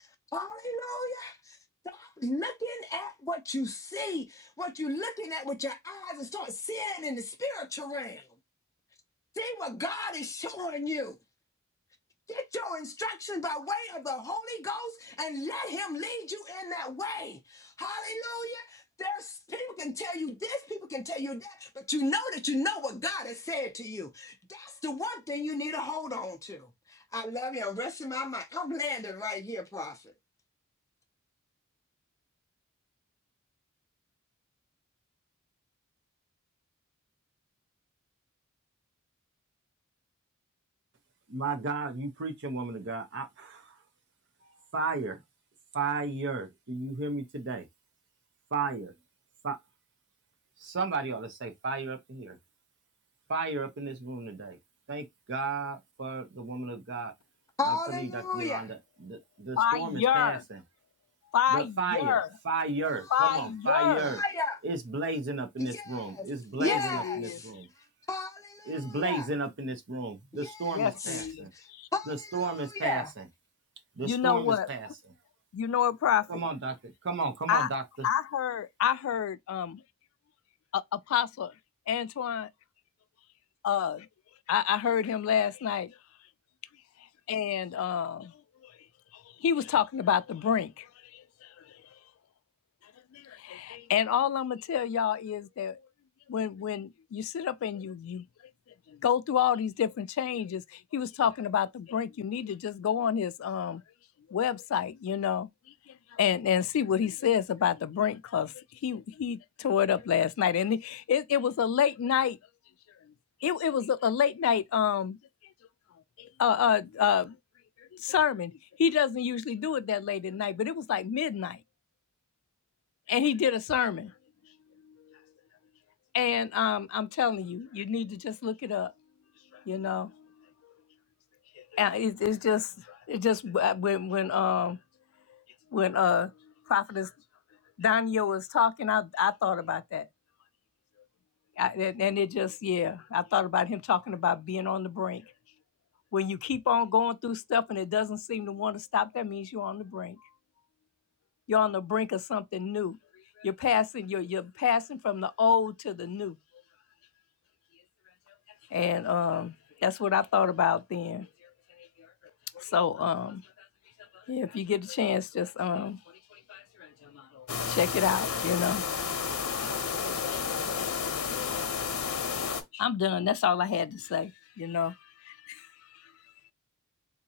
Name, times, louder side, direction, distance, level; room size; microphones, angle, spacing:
voice 1, 0.3-1.4 2.2-8.2 9.4-11.2 12.3-30.1 57.6-58.7 64.0-64.6 65.6-66.3 66.6-67.2 68.1-69.3 70.4-71.3 71.9-73.1, left 2 dB, 15° left, 0.5 m, -35 dB
voice 2, 41.3-43.7 44.7-45.2 45.7-47.7 48.5-48.9 49.4-49.6 50.6-52.4 53.3-54.6 54.9-57.1 57.7-60.6 61.5-62.2 62.4-64.2 64.6-67.7 68.6-71.5 72.1-73.3 74.0-74.9 76.3-78.1, right 3 dB, 55° right, 0.8 m, -33 dB
voice 3, 59.6-60.4 61.3-62.3 63.1-64.1 66.6-67.4 70.7-71.5 71.8-71.9 74.0-74.7 75.5-76.4 77.5-77.7 78.0-79.8 80.7-81.5 81.9-82.5 83.6-84.1 84.5-85.9 87.3-88.3 88.6-88.7 89.4-90.9 91.1-91.2 93.1-95.8 96.3-98.2 99.0-103.8 104.3-105.5 105.9-112.4 113.4-115.2 116.2-117.4 118.0-118.5 118.8-121.6 123.1-124.1 126.1-128.9 129.5-130.1 131.6-134.8 135.7-136.3 136.7-137.1 137.8-140.1 141.6-145.2 146.1-150.2 151.5-153.0 153.4-156.4 158.7-159.5 159.8-161.3 161.8-161.9 162.5-163.4 164.3-166.0 166.3-170.0 170.3-171.2 172.2-174.3 174.6-174.9 175.3-175.7, left 8 dB, 70° left, 0.3 m, -28 dB
sound 1, 167.5-172.6, left 6 dB, 85° left, 0.7 m, -31 dB
3.8 x 2.7 x 2.7 m
head